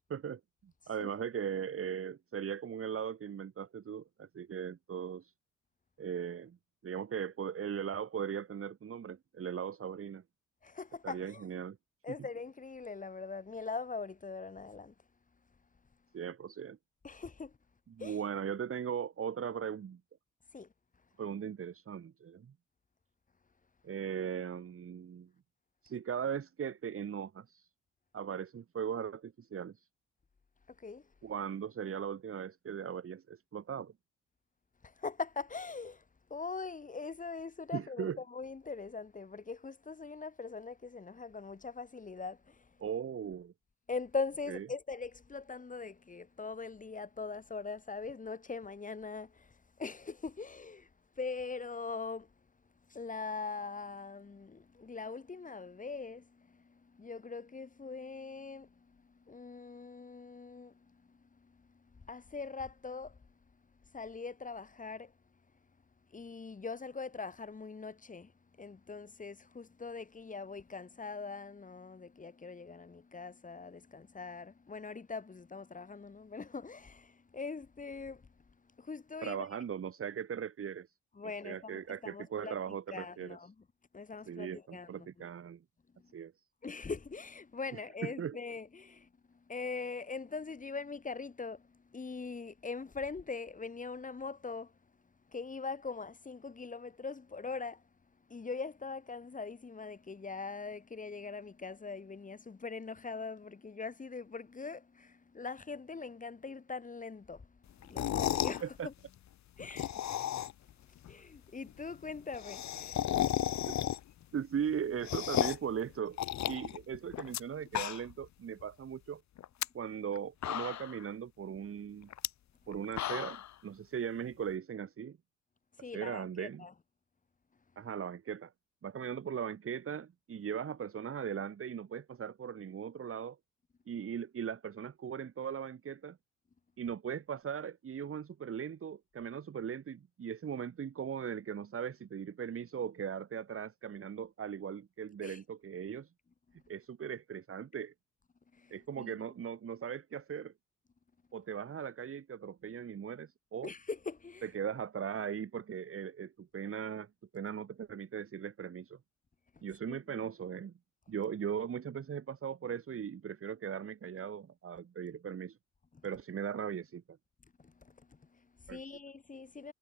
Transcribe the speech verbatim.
Además de que eh, sería como un helado que inventaste tú, así que todos, eh, digamos que po- el helado podría tener tu nombre, el helado Sabrina. Estaría genial, Estaría increíble, la verdad. Mi helado favorito de ahora en adelante. cien por ciento. Bueno, yo te tengo otra pregunta, Sí. pregunta interesante. ¿Eh? Eh, mm, si cada vez que te enojas aparecen fuegos artificiales, Ok. ¿cuándo sería la última vez que habrías explotado? Uy, eso es una pregunta muy interesante, porque justo soy una persona que se enoja con mucha facilidad. Oh, Entonces ok. estaría explotando de que todo el día, todas horas, ¿sabes? Noche, mañana. Pero la, la última vez yo creo que fue mm, hace rato salí de trabajar y yo salgo de trabajar muy noche. Entonces, justo de que ya voy cansada, ¿no? De que ya quiero llegar a mi casa, a descansar. Bueno, ahorita pues estamos trabajando, ¿no? Pero, este, justo iba. Trabajando, no sé a qué te refieres, no Bueno, sé a estamos, qué, a qué estamos tipo de trabajo te platicando. refieres. Estamos Sí, estamos platicando. practicando, así es. Bueno, este, eh, entonces yo iba en mi carrito y enfrente venía una moto que iba como a cinco kilómetros por hora y yo ya estaba cansadísima de que ya quería llegar a mi casa y venía súper enojada porque yo así de, ¿por qué la gente le encanta ir tan lento? Dios mío. Y tú cuéntame. Sí, eso también es molesto. Y eso de que mencionas de que van lento, me pasa mucho cuando uno va caminando por un, por una acera. No sé si allá en México le dicen así, Sí, la acera, andén. banqueta. Ajá, la banqueta. Vas caminando por la banqueta y llevas a personas adelante y no puedes pasar por ningún otro lado. Y, y- y las personas cubren toda la banqueta y no puedes pasar y ellos van súper lento, caminando súper lento y, y ese momento incómodo en el que no sabes si pedir permiso o quedarte atrás caminando al igual que el de lento que ellos, es súper estresante. Es como que no, no, no sabes qué hacer. O te bajas a la calle y te atropellan y mueres, o te quedas atrás ahí porque eh, eh, tu pena, tu pena no te permite decirles permiso. Yo soy muy penoso, ¿eh? Yo, yo muchas veces he pasado por eso y prefiero quedarme callado a pedir permiso, pero sí me da rabiecita. Tranquilo. Sí, sí, sí me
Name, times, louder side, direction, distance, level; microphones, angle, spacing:
voice 1, 0.1-5.3 6.0-6.6 6.8-10.2 11.0-11.8 16.1-16.8 17.9-20.0 21.2-22.5 23.8-25.3 25.8-27.7 28.1-29.9 31.2-33.9 37.7-38.2 42.8-43.5 44.5-44.6 79.2-80.9 81.4-83.4 84.3-85.6 86.1-86.3 88.0-88.4 108.6-108.9 113.7-113.8 114.3-116.2 116.5-119.2 119.7-122.1 122.7-125.2 125.9-126.7 127.8-128.5 128.8-133.4 133.9-136.2 136.8-146.1 146.7-147.9 148.7-150.5 151.3-153.7 154.4-157.1 157.3-159.0 159.6-160.7 161.1-165.6 166.0-167.2 168.7-168.8, right 8 dB, 45° right, 2.0 m, -39 dB
voice 2, 10.6-11.4 12.0-14.9 17.0-17.6 18.0-18.2 20.5-20.7 30.7-31.1 34.8-36.0 36.3-42.8 43.9-50.9 51.2-52.3 52.9-63.3 63.9-65.1 66.1-68.3 68.6-78.3 78.6-79.5 81.2-83.6 83.9-85.1 86.0-86.1 86.6-94.8 95.3-97.9 98.3-108.9 109.6-110.0 110.9-113.0 125.8-126.7 145.2-145.4 148.5-149.2 153.6-154.5 159.5-160.2 165.9-166.1 167.6-169.7, left 4 dB, 25° left, 1.7 m, -42 dB
sound 1, 107.8-108.6 109.6-110.7 111.0-111.1 111.4-111.5 111.7-111.8 112.0-114.2 114.6-115.7 116.2-117.4 117.7-118.3 118.6-118.7 119.4-119.7 120.1-120.2 120.4-121.0 122.1-122.3 122.7-123.5, left 11 dB, 65° left, 1.6 m, -34 dB
cardioid pair, 90°, 30 cm